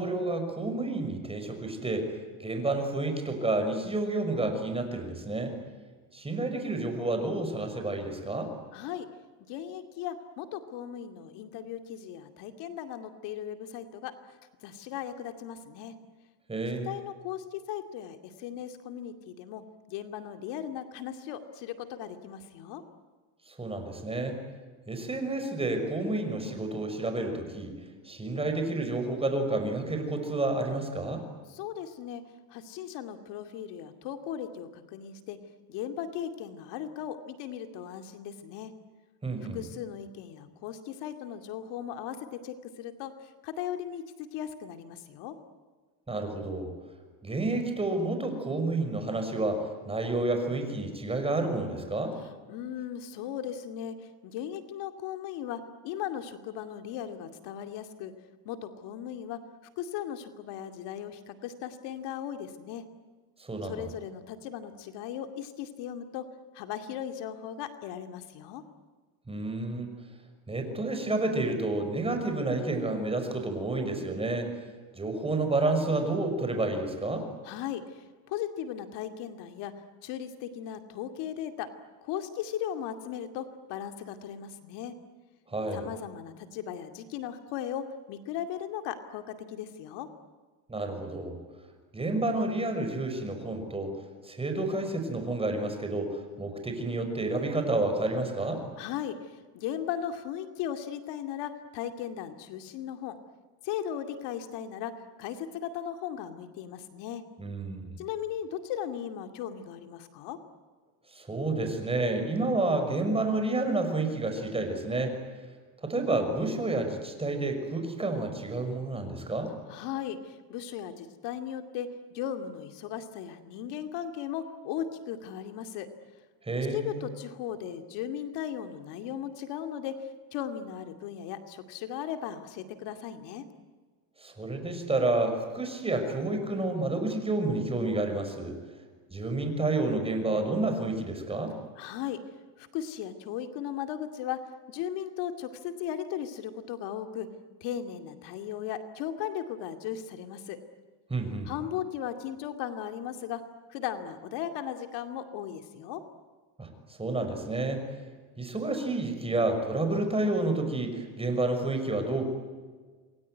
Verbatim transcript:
同僚が公務員に転職して、現場の雰囲気とか日常業務が気になってるんですね。信頼できる情報はどう探せばいいですか？はい。現役や元公務員のインタビュー記事や体験談が載っているウェブサイトが雑誌が役立ちますね。へ自治体のえ。公式サイトや エスエヌエス コミュニティでも現場のリアルな話を知ることができますよ。そうなんですね。エスエヌエス で公務員の仕事を調べるとき、信頼できる情報かどうか見分けるコツはありますか？そうですね。発信者のプロフィールや投稿歴を確認して現場経験があるかを見てみると安心ですね。うんうん。複数の意見や公式サイトの情報も合わせてチェックすると偏りに気づきやすくなりますよ。なるほど。現役と元公務員の話は内容や雰囲気に違いがあるものですか？うーん、そうですね。現役の公務員は今の職場のリアルが伝わりやすく、元公務員は複数の職場や時代を比較した視点が多いですね。そうなんだ。それぞれの立場の違いを意識して読むと幅広い情報が得られますよ。うーん。ネットで調べているとネガティブな意見が目立つことも多いんですよね。情報のバランスはどう取ればいいですか？はい。ポジティブな体験談や中立的な統計データ、公式資料も集めるとバランスが取れますね。様はい。々な立場や時期の声を見比べるのが効果的ですよ。なるほど。現場のリアル重視の本と制度解説の本がありますけど、目的によって選び方は変わりますか？はい。現場の雰囲気を知りたいなら体験談中心の本、制度を理解したいなら解説型の本が向いていますね。うーん。ちなみにどちらに今興味がありますか？そうですね。今は現場のリアルな雰囲気が知りたいですね。例えば部署や自治体で空気感は違うものなんですか？はい。部署や自治体によって業務の忙しさや人間関係も大きく変わります。へ都市部と地え。方で住民対応の内容も違うので、興味のある分野や職種があれば教えてくださいね。それでしたら、福祉や教育の窓口業務に興味があります。住民対応の現場はどんな雰囲気ですか？はい。福祉や教育の窓口は住民と直接やり取りすることが多く、丁寧な対応や共感力が重視されます。うんうん。繁忙期は緊張感がありますが、普段は穏やかな時間も多いですよ。あ、そうなんですね。忙しい時期やトラブル対応の時、現場の雰囲気はどう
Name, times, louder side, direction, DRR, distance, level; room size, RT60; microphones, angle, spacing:
voice 1, 0.0-2.1 2.4-5.5 6.1-8.5 16.5-17.0 23.5-24.4 24.9-27.8 28.0-31.2 39.2-39.6 46.1-46.7 47.2-52.1 63.4-63.9 69.3-69.9 70.5-74.5 75.0-77.3 85.5-85.8 90.7-91.4 91.9-93.9 94.2-98.6 107.4-107.9 111.1-115.1 115.8-119.5 126.5-127.0 134.2-138.6 139.1-141.6 151.1-151.5 156.6-156.7 157.0-157.8 158.4-162.3, right 2 dB, 15° right, 5 dB, 6.1 m, -30 dB
voice 2, 8.7-9.1 9.5-14.1 14.6-15.9 16.9-19.6 19.9-22.8 31.5-32.2 32.5-35.4 35.7-38.7 39.5-45.4 52.2-54.0 54.2-58.1 58.4-59.4 59.8-62.8 63.6-66.2 66.5-68.6 77.4-79.7 80.0-81.7 82.0-84.9 85.7-90.1 98.8-103.2 103.6-104.9 105.2-107.2 108.0-110.4 119.7-125.9 126.7-133.4 141.8-142.2 142.6-144.4 144.7-147.3 147.6-150.6 151.5-153.4 153.7-156.0, left 9 dB, 75° left, 7 dB, 2.5 m, -37 dB
28.0 x 22.0 x 9.5 m, 1.4 s
cardioid pair, 130°, 42 cm